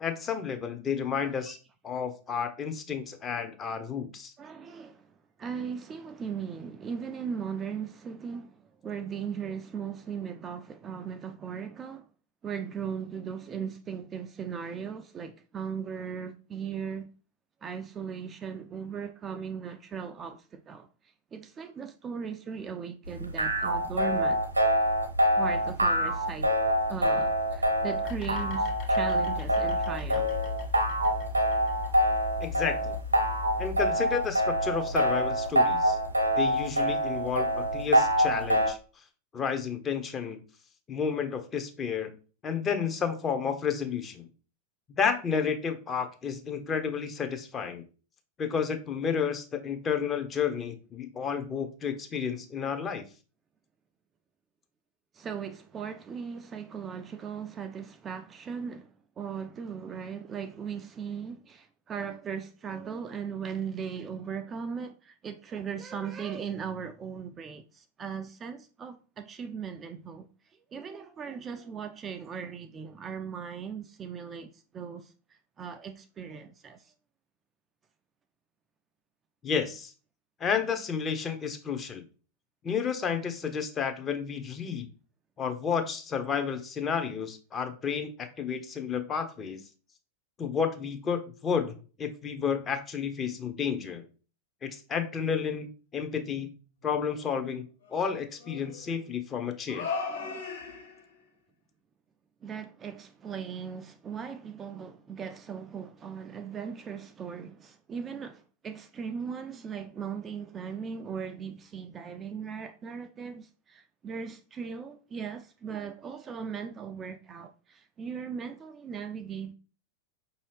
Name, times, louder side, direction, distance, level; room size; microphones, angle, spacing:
voice 1, 0.0-1.6 1.8-4.3 32.4-32.9 33.6-36.0 36.4-38.8 39.3-40.4 40.9-42.1 42.4-44.3 45.0-47.8 48.4-53.0 79.4-79.9 80.4-82.0 82.6-84.9 85.4-89.6 90.4-94.0 94.6-96.5 96.8-99.9, left 6 dB, 25° left, 0.7 m, -31 dB
voice 2, 1.2-1.6 4.4-12.1 12.4-17.1 17.6-20.9 21.3-24.4 25.4-26.5 26.9-30.3 55.1-70.3 70.7-75.1 75.6-76.9 100.0-100.5 102.4-119.5, right 7 dB, 25° right, 0.3 m, -38 dB
sound 1, 23.1-38.7, equal, 80° right, 0.8 m, -26 dB
sound 2, 28.0-33.9, left 8 dB, 40° left, 1.4 m, -39 dB
Man Pain Divers, 96.9-97.2 97.8-98.9 99.7-101.1, left 4 dB, 65° left, 1.1 m, -37 dB
5.3 x 2.7 x 3.2 m
figure-of-eight pair, 90°, 0 cm